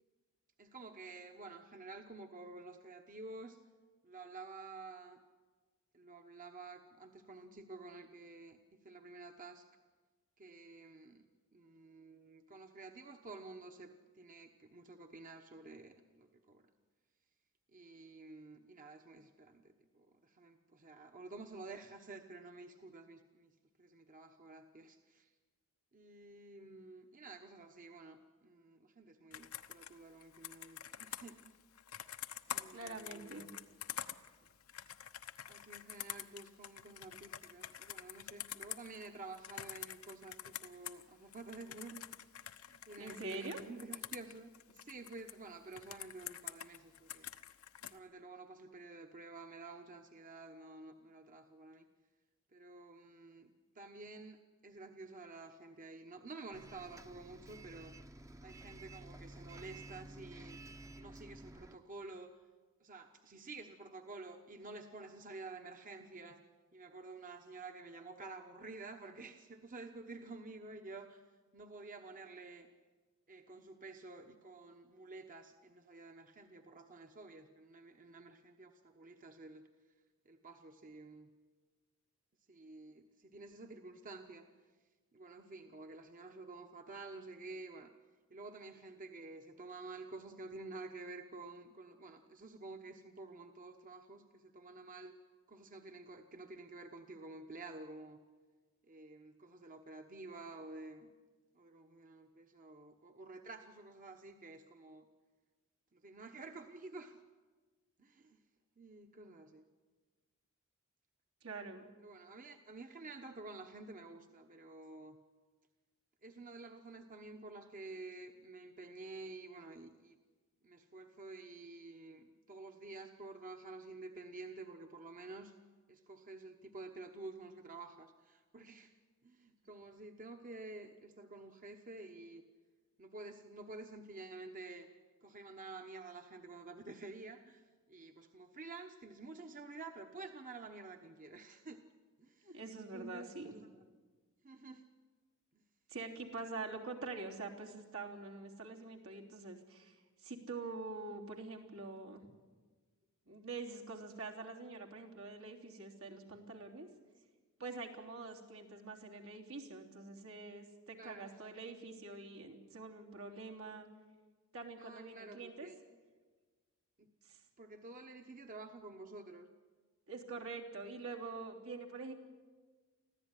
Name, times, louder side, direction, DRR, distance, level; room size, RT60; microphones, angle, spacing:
voice 1, 0.6-3.6 4.0-5.2 5.9-9.6 10.4-16.7 17.7-23.5 23.8-25.3 25.9-31.5 32.5-33.7 35.5-47.3 47.8-51.9 52.5-57.9 58.4-60.6 61.0-62.3 62.8-66.4 66.7-71.2 71.5-72.7 73.3-79.7 80.2-81.3 82.5-84.5 85.1-87.9 88.3-95.1 95.5-98.2 98.9-101.1 101.5-105.1 105.9-107.2 108.0-108.4 108.8-109.6 112.0-115.2 116.2-120.2 120.6-125.5 125.9-128.9 129.2-132.4 133.0-134.9 135.2-141.8 142.2-143.8 144.4-144.8 145.5-145.6 161.0-161.4 164.8-165.7 167.0-167.1 167.6-169.5, right 3 dB, 40° right, 5 dB, 1.1 m, -51 dB
Computer keyboard, 29.3-41.0 41.3-45.3 45.7-48.0, left 11 dB, 85° left, 1.0 m, -47 dB
voice 2, 32.7-33.5 43.0-43.6 111.4-111.9 142.4-143.5 145.9-152.3 153.3-156.9 157.6-163.9 164.5-165.7 167.2-167.4 170.1-172.1, right 3 dB, 80° right, 0 dB, 3.3 m, -45 dB
Bus, 56.5-61.8, right 2 dB, 15° right, 0.8 m, -52 dB
24.5 x 15.5 x 9.9 m, 1.4 s
head